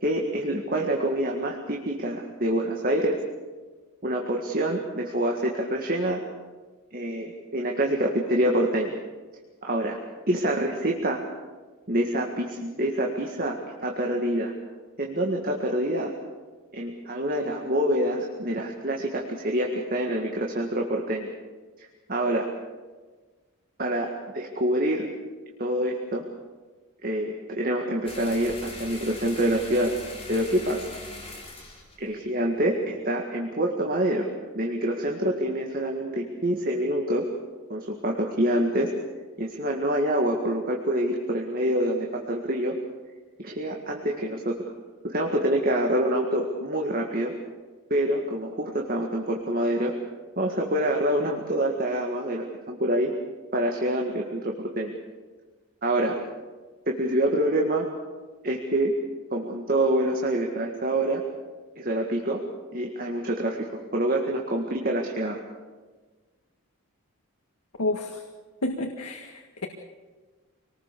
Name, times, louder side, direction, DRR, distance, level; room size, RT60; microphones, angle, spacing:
voice 1, 0.0-3.2 4.0-6.2 6.9-9.0 9.6-10.0 10.3-11.2 11.9-14.5 15.0-16.1 16.7-21.3 21.8-22.5 23.8-25.1 25.6-26.2 27.0-30.0 30.3-30.8 32.0-34.3 34.5-37.3 37.7-38.9 39.4-42.8 43.4-44.6 45.0-47.3 47.9-49.9 50.4-53.1 53.5-55.0 55.8-56.2 56.9-57.9 58.4-58.9 59.3-61.2 61.8-62.4 62.7-63.7 63.9-65.4, right 1 dB, 40° right, 0 dB, 2.0 m, -26 dB
sound 1, 28.1-33.0, left 2 dB, 25° left, 4.4 m, -41 dB
voice 2, 67.8-68.2 68.6-69.7, left 2 dB, 90° left, 4 dB, 1.8 m, -30 dB
26.0 x 19.5 x 6.9 m, 1.3 s
head